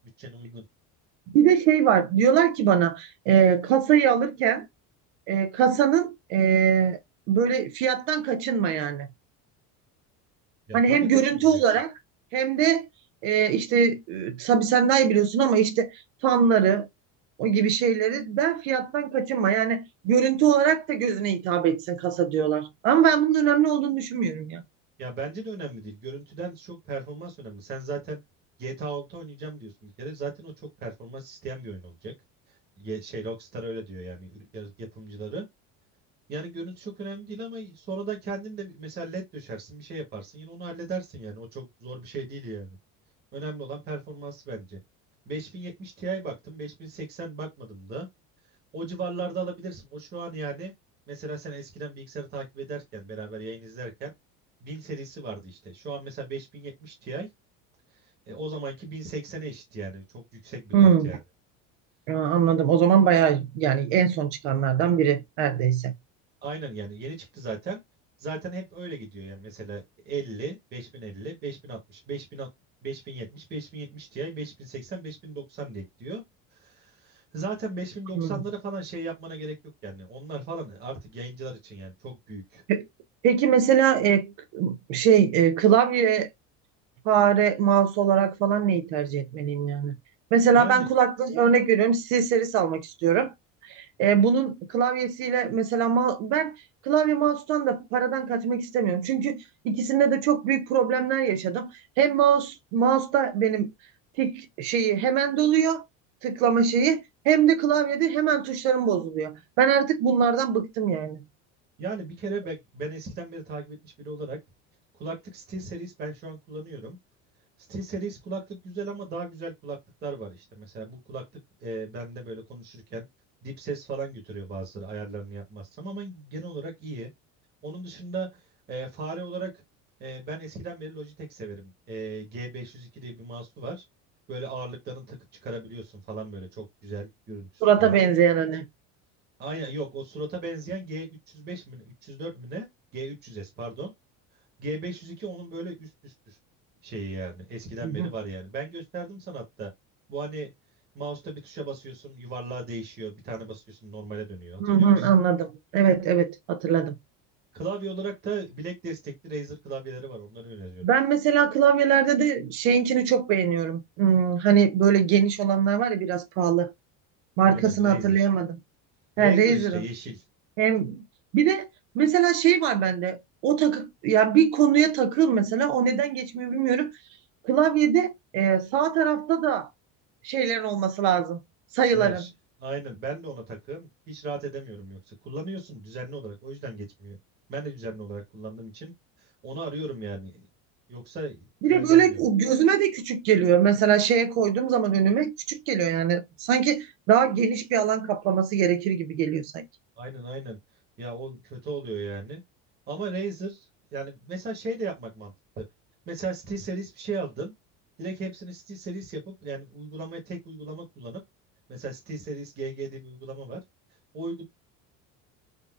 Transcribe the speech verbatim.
Bütçene uygun. Bir de şey var. Diyorlar ki bana e, kasayı alırken e, kasanın e, böyle fiyattan kaçınma yani. Ya Hani hem tabii görüntü kaçınmayacaksın. olarak hem de e, işte e, tabii sen daha iyi biliyorsun ama işte fanları o gibi şeyleri de fiyattan kaçınma. Yani görüntü olarak da gözüne hitap etsin kasa diyorlar. Ama ben bunun önemli olduğunu düşünmüyorum ya. Ya bence de önemli değil. Görüntüden çok performans önemli. Sen zaten G T A altı oynayacağım diyorsun bir kere. Zaten o çok performans isteyen bir oyun olacak. Ye- Şey Rockstar öyle diyor yani ya- yapımcıları. Yani görüntü çok önemli değil ama sonradan kendin de mesela led döşersin, bir şey yaparsın. Yine onu halledersin yani. O çok zor bir şey değil yani. Önemli olan performansı bence. beş bin yetmiş Ti baktım. beş bin seksen bakmadım da. O civarlarda alabilirsin. O şu an yani mesela sen eskiden bilgisayarı takip ederken, beraber yayın izlerken bin serisi vardı işte. Şu an mesela beş bin yetmiş Ti e, o zamanki bin seksene eşit yani. Çok yüksek bir kart Hmm, yani. aa, anladım. O zaman bayağı yani en son çıkanlardan biri neredeyse. Aynen yani yeni çıktı zaten. Zaten hep öyle gidiyor yani mesela elli, beş bin elli, beş bin altmış, beş bin altmış, beş bin yetmiş, beş bin yetmiş Ti, beş bin seksen, beş bin doksan diye gidiyor. Zaten Hmm. beş bin doksanlara falan şey yapmana gerek yok yani. Onlar falan artık yayıncılar için yani çok büyük. Pe- Peki mesela e, k- şey e, klavye, fare, mouse olarak falan neyi tercih etmeliyim yani? Mesela ben Yani kulaklık örnek veriyorum. SteelSeries almak istiyorum. E, bunun klavyesiyle mesela ma- ben klavye mouse'tan da paradan kaçmak istemiyorum. Çünkü ikisinde de çok büyük problemler yaşadım. Hem mouse mouse'da benim tik şeyi hemen doluyor, tıklama şeyi, hem de klavyede hemen tuşlarım bozuluyor. Ben artık bunlardan bıktım yani. yani bir kere ben, ben eskiden beri takip etmiş biri olarak kulaklık SteelSeries ben şu an kullanıyorum. SteelSeries kulaklık güzel ama daha güzel kulaklıklar var işte. Mesela bu kulaklık e, bende böyle konuşurken dip ses falan götürüyor bazıları ayarlarını yapmazsam ama genel olarak iyi. Onun dışında e, fare olarak e, ben eskiden beri Logitech severim. E, G beş yüz iki diye bir mouse'u var. Böyle ağırlıklarını takıp çıkarabiliyorsun falan böyle çok güzel görüntüsü Surata falan. benzeyen hani. Aynen yok o surata benzeyen G üç yüz beş mi ne? üç yüz dört mü ne? G üç yüz S pardon. G beş yüz iki onun böyle üst üst üst şeyi yani. Hı Eskiden beri hı. var yani. Ben gösterdim sana hatta. Bu hani mouse'ta bir tuşa basıyorsun yuvarlağa değişiyor. Bir tane basıyorsun normale dönüyor. Hı Hatırlıyor hı, musun? anladım. Evet evet hatırladım. Klavye olarak da bilek destekli Razer klavyeleri var. Onları öneriyorum. Ben mesela klavyelerde de şeyinkini çok beğeniyorum. Hmm, hani böyle geniş olanlar var ya biraz pahalı. Aynen Markasını Razer. hatırlayamadım. He, Razer işte Razer'ın. yeşil. Hem bir de mesela şey var bende. O takı ya bir konuya takıl mesela o neden geçmiyor bilmiyorum. Klavyede e, sağ tarafta da şeylerin olması lazım. Sayıların. Slash. Aynen ben de ona takığım. Hiç rahat edemiyorum yoksa. Kullanıyorsun düzenli olarak. O yüzden geçmiyor. Ben de düzenli olarak kullandığım için onu arıyorum yani. Yoksa Bir de türlü böyle gelmiyor. gözüme de küçük geliyor. Mesela şeye koyduğum zaman önüme küçük geliyor yani. Sanki daha geniş bir alan kaplaması gerekir gibi geliyor sanki. Aynen aynen. Ya o kötü oluyor yani. Ama Razer yani mesela şey de yapmak mantıklı. Mesela SteelSeries bir şey aldın. Direkt hepsini SteelSeries yapıp yani uygulamayı tek uygulama kullanıp mesela SteelSeries G G diye bir uygulama var. O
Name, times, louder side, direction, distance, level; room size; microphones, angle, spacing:
voice 1, 0.2-0.6 10.7-11.5 25.0-28.2 28.6-32.1 32.8-35.4 36.3-42.8 43.3-44.8 45.3-48.1 48.7-50.7 51.1-54.1 54.6-57.3 58.3-61.2 66.4-67.8 68.2-72.5 72.8-76.2 76.6-79.5 79.8-82.6 90.5-90.9 111.8-114.4 114.9-117.0 117.7-121.3 121.6-123.1 123.4-127.1 127.6-128.4 128.7-129.6 130.0-133.8 134.3-135.2 135.4-138.0 139.4-142.7 142.9-143.9 144.6-146.4 146.8-149.7 150.1-150.5 150.9-155.1 157.5-160.8 167.4-168.2 169.2-170.2 181.9-182.3 182.6-187.2 187.5-188.9 189.2-190.5 190.9-192.2 200.0-200.6 201.0-202.4 202.9-205.6 206.1-207.5 208.0-211.2 211.7-213.6 214.1-214.4, right 3 dB, 30° right, 1.1 m, -36 dB
voice 2, 1.3-4.7 5.3-7.0 7.3-9.1 10.7-11.9 12.3-12.9 13.2-16.9 17.4-24.6 60.7-61.1 62.1-65.9 78.2-78.3 82.7-82.8 83.2-86.3 87.1-90.0 90.3-93.3 93.7-96.5 96.9-103.7 104.2-105.8 106.2-111.2 137.6-138.6 147.8-148.1 154.6-156.9 160.8-166.7 167.4-168.6 169.2-169.8 170.6-171.0 171.3-171.7 171.9-176.9 177.4-179.7 180.2-181.4 181.7-182.3 191.6-199.6, right 8 dB, 85° right, 0.7 m, -22 dB
3.8 x 2.6 x 2.3 m
cardioid pair, 170°, 35 cm